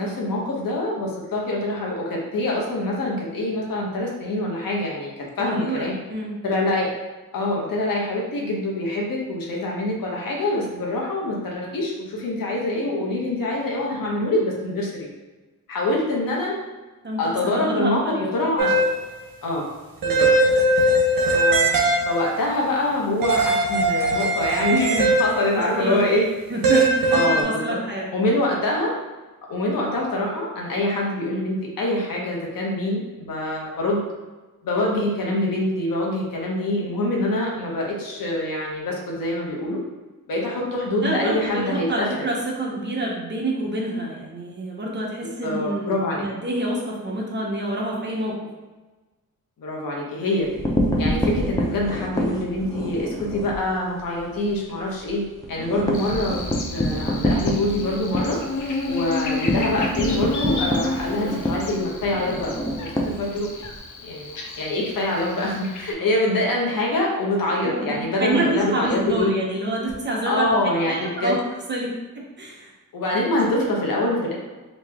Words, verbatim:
نفس الموقف ده بصّيت لها كده قُلت لها: "ح" وكانت هي أصلًا مثلًا كانت إيه مثلًا تلات سنين والّا حاجة يعني كانت فاهمة الكلام، صغيرة، إمم. قُلت لها: "لأ ي" آه، قُلت لها: "لأ يا حبيبتي جدو بيحبِّك ومش هيزعل منِّك ولا حاجة، بس بالراحة ما تصرّخيش وشوفي أنتِ عايزة إيه وقولي لي أنتِ عايزة إيه وأنا هاعمله لِك بس من غير صريخ." حاولت إن أنا قمتِ أتدارك مصغّرة لها الموقف الطريقة. بسرعة عش آه، بالضبط. ف فوقتها بقى هو حَس إن النقطة يعني حصلت عارفة اللي هو إيه آه، خلاص بالضبط. الحياة. ومن وقتها ومن وقتها بصراحة أنا أي حد بيقول لبنتي أي حاجة إذا كان مين ب بارُد، باوجّه الكلام لبنتي، باوجّه الكلام ليه، المهم إن أنا ما بقيتش يعني باسكت زي ما بيقولوا، بقيت أحُط حدود ده لأي برضه حد بيحُط على هيتدخّل. فكرة ثقة كبيرة بينِك وبينها، يعني هي برضه هتحس بالضبط، إن برافو عليكِ. قد إيه هي واثقة في مامتها إن هي وراها في أي موقف. برافو عليكِ، هي دي. يعني فكرة إن بجد حد يقول لبنتي اسكتي بقى، ما تعيّطيش، ما أعرفش إيه، يعني برضه مرّة كنت عند أهل جوزي برضه مرّة، وجدها بقى التاني برضه آآ راح قال لها: "أنتِ بتعيّطي ليه؟ ما كفاية عياط بقى." فبصّيت له كده قُلت له: "يعني يعني إيه كفاية عياط بقى؟" هي متضايقة من حاجة وبتعيّط، يعني بدل ما كإنها أقول لها بتدفع بتعيّطي إعذار، ليه يعني اللي هو دوستِ على الزرار بقى آه، يعني كفاية بجد. خلاص افصلي. وبعدين ما هي طفلة في الأول وفي الآخر.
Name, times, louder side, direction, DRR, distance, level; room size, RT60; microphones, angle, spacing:
voice 1, 0.0-6.0 6.4-6.9 7.3-15.1 15.7-16.5 17.2-18.0 18.3-18.7 19.4-19.6 20.0-20.3 21.2-26.2 27.1-27.5 28.1-28.9 29.5-34.0 34.6-39.8 40.3-42.1 45.4-46.2 49.6-50.5 51.0-58.4 58.9-62.6 63.0-63.5 64.0-69.3 70.3-71.3 72.9-74.4, left 1 dB, 75° left, -2 dB, 1.0 m, -25 dB
voice 2, 5.4-6.4 17.0-18.3 18.6-18.7 25.5-26.0 26.5-28.1 40.9-48.4 67.6-70.5 70.9-71.4 71.7-71.9 72.4-72.7 73.3-73.7, right 1 dB, 30° right, -2 dB, 0.8 m, -27 dB
sound 1, 18.6-19.1 20.0-22.3 23.2-25.7 26.6-27.4, right 1 dB, 75° right, 0.7 m, -20 dB
sound 2, 50.4-53.6 54.0-54.2 54.5-54.6 54.9-63.8, equal, 10° left, 0.5 m, -26 dB
Buzz, 55.9-65.9, left 3 dB, 60° left, 0.6 m, -32 dB
3.1 x 2.8 x 3.4 m, 1.2 s
cardioid pair, 105°, 34 cm